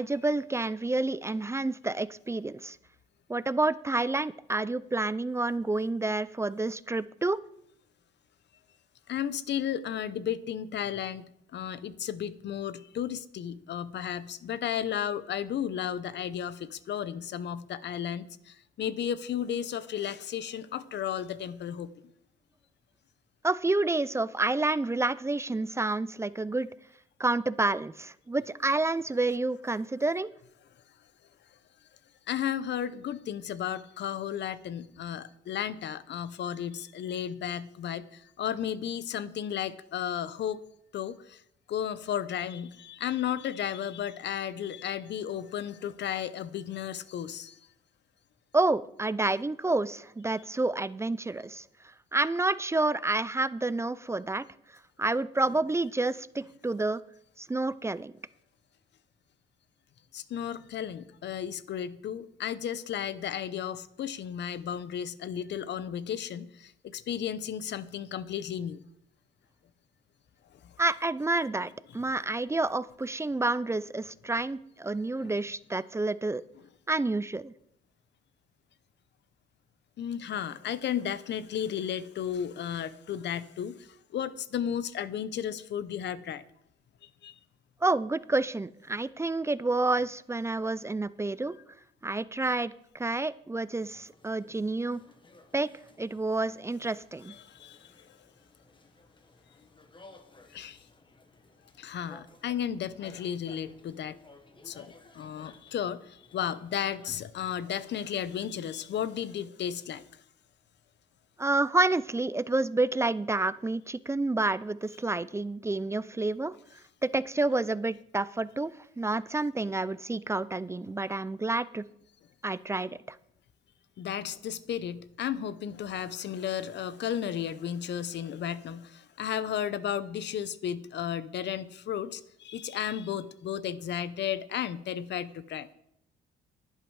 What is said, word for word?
Manageable can really enhance the experience. What about Thailand? Are you planning on going there for this trip too? I'm still uh, debating Thailand. Uh, it's a bit more touristy, uh, perhaps, but I love, I do love the idea of exploring some of the islands. Maybe a few days of relaxation after all the temple hopping. A few days of island relaxation sounds like a good counterbalance. Which islands were you considering? I have heard good things about Cajo Latin, uh, Lanta uh, for its laid back vibe, or maybe something like uh, Hokuto go for driving. I'm not a driver, but I'd, I'd be open to try a beginner's course. Oh, a diving course. That's so adventurous. I'm not sure I have the nerve for that. I would probably just stick to the snorkeling. Snorkeling uh, is great too. I just like the idea of pushing my boundaries a little on vacation, experiencing something completely new. I admire that. My idea of pushing boundaries is trying a new dish that's a little unusual. Mm, huh, I can definitely relate to uh, to that too. What's the most adventurous food you have tried? Oh, good question. I think it was when I was in Peru. I tried kai, which is a genuine pig. It was interesting. Huh, I can definitely relate to that. Sorry, uh, cure. Wow, that's uh, definitely adventurous. What did it taste like? Uh, honestly, it was a bit like dark meat chicken, but with a slightly gamier flavor. The texture was a bit tougher too, not something I would seek out again, but I'm glad to I tried it. That's the spirit. I'm hoping to have similar uh, culinary adventures in Vietnam. I have heard about dishes with uh, different fruits, which I'm both both excited and terrified to try.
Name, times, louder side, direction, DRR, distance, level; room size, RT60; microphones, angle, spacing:
voice 1, 0.0-2.8 3.3-7.4 23.4-26.7 27.2-30.3 48.5-51.6 52.1-54.5 55.0-57.0 57.4-58.1 70.8-76.4 76.9-77.5 87.8-91.5 92.0-95.0 95.5-95.7 96.0-97.3 111.4-116.5 117.0-118.7 119.0-121.8 122.4-123.2, right 2 dB, 15° right, 17 dB, 0.4 m, -29 dB
voice 2, 9.1-11.2 11.5-22.1 32.3-40.6 40.9-41.4 41.7-47.6 60.1-68.8 70.5-70.7 71.9-72.0 75.2-75.3 80.0-86.4 87.0-87.4 97.3-98.2 100.5-100.8 101.8-104.2 104.6-110.2 124.0-135.7, left 9 dB, 60° left, 16 dB, 0.8 m, -34 dB
sound 1, 93.7-107.2, left 2 dB, 25° left, 1.6 m, -56 dB
11.0 x 11.0 x 4.8 m, 0.76 s
cardioid pair, 90°, 20 cm